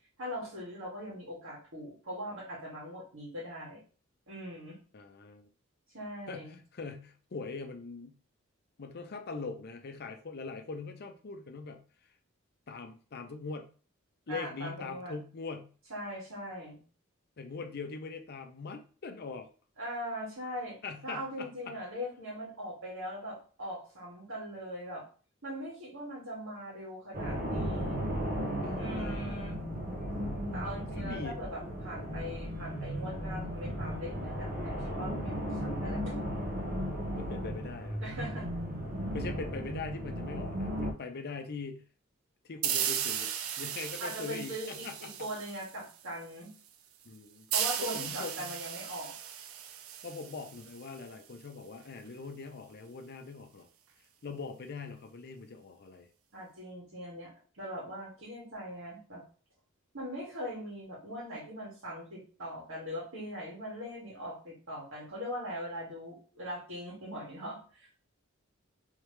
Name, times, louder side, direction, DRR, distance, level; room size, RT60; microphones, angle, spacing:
voice 1, 0.2-3.8 4.3-4.8 5.9-6.6 14.3-15.2 15.9-16.8 19.8-20.8 21.0-25.0 25.4-28.1 28.7-29.6 30.5-36.1 38.0-38.5 44.0-46.5 47.5-49.1 56.3-59.2 59.9-68.0, equal, 70° right, -4 dB, 2.1 m, -41 dB
voice 2, 4.9-5.5 6.3-8.2 8.8-11.8 12.7-13.7 14.3-15.7 17.4-19.5 20.8-21.8 28.6-29.6 31.0-31.4 37.1-38.0 39.1-41.8 42.4-43.3 43.6-45.1 47.0-47.5 47.8-48.6 50.0-53.7 54.2-56.1, left 4 dB, 50° left, 6 dB, 0.6 m, -42 dB
sound 1, 27.1-40.9, equal, 40° right, 0.7 m, -35 dB
sound 2, 42.6-46.0 47.5-51.0, right 9 dB, 85° right, 0.5 m, -36 dB
3.6 x 3.3 x 3.2 m, 0.38 s
head